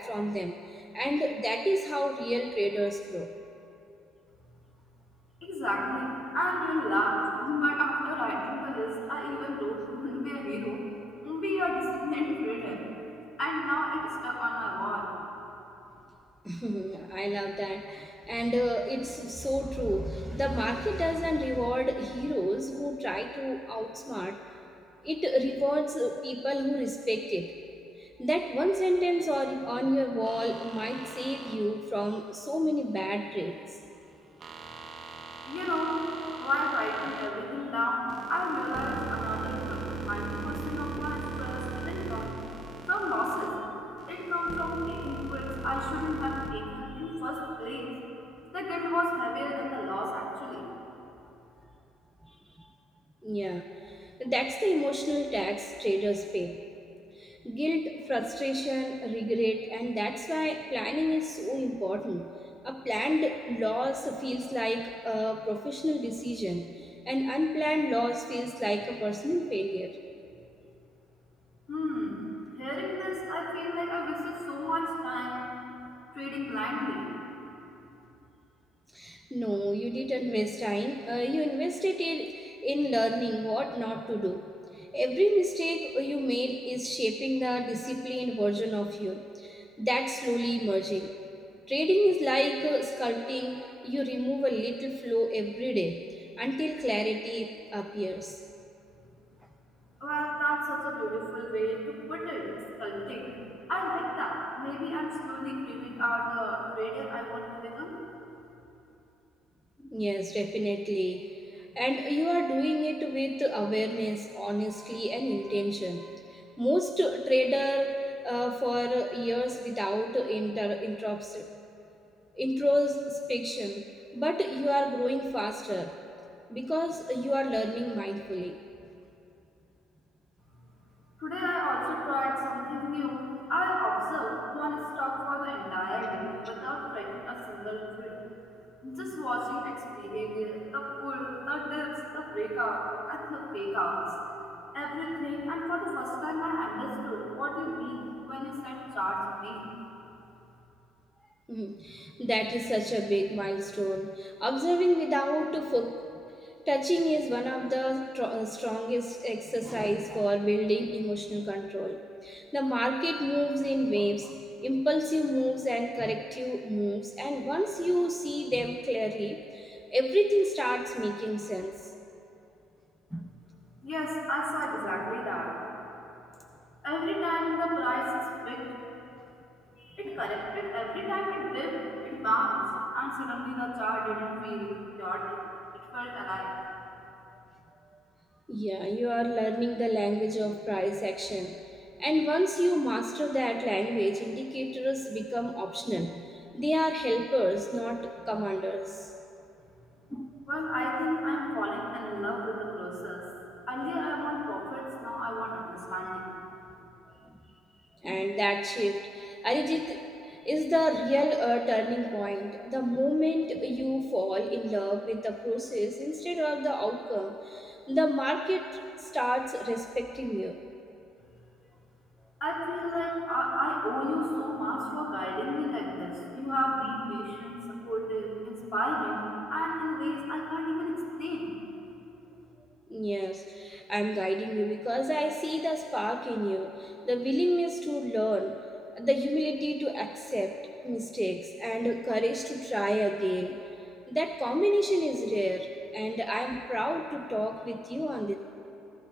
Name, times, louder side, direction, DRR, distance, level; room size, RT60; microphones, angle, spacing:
voice 1, 0.0-3.3 16.4-24.4 25.0-27.5 28.0-33.8 52.2-52.7 53.2-56.6 57.1-70.0 78.9-84.4 84.7-91.1 91.7-98.4 109.8-121.5 122.4-123.8 124.1-125.9 126.5-128.6 151.5-155.9 156.4-164.4 164.6-171.9 173.1-173.3 180.1-180.2 188.5-199.1 200.1-200.3 208.0-220.6 232.9-238.5 239.0-240.6 240.8-248.4, equal, ahead, 5 dB, 0.4 m, -30 dB
voice 2, 5.4-10.8 11.2-12.8 13.4-15.2 35.5-36.0 36.4-42.3 42.9-43.6 44.1-48.0 48.5-50.7 71.7-72.3 72.6-75.5 76.1-77.1 100.0-102.5 102.8-103.3 103.7-108.0 131.2-138.2 138.8-144.0 144.7-149.6 173.8-175.6 176.8-178.7 179.8-185.4 185.9-186.5 200.5-203.2 203.7-206.3 222.4-229.2 229.5-231.5, equal, 35° left, -5 dB, 3.0 m, -32 dB
sound 1, 30.2-31.6 34.4-37.3 38.1-43.5 44.0-46.5, right 3 dB, 30° right, 0.8 m, -39 dB
15.5 x 13.5 x 3.4 m, 2.9 s
cardioid pair, 160°, 0 cm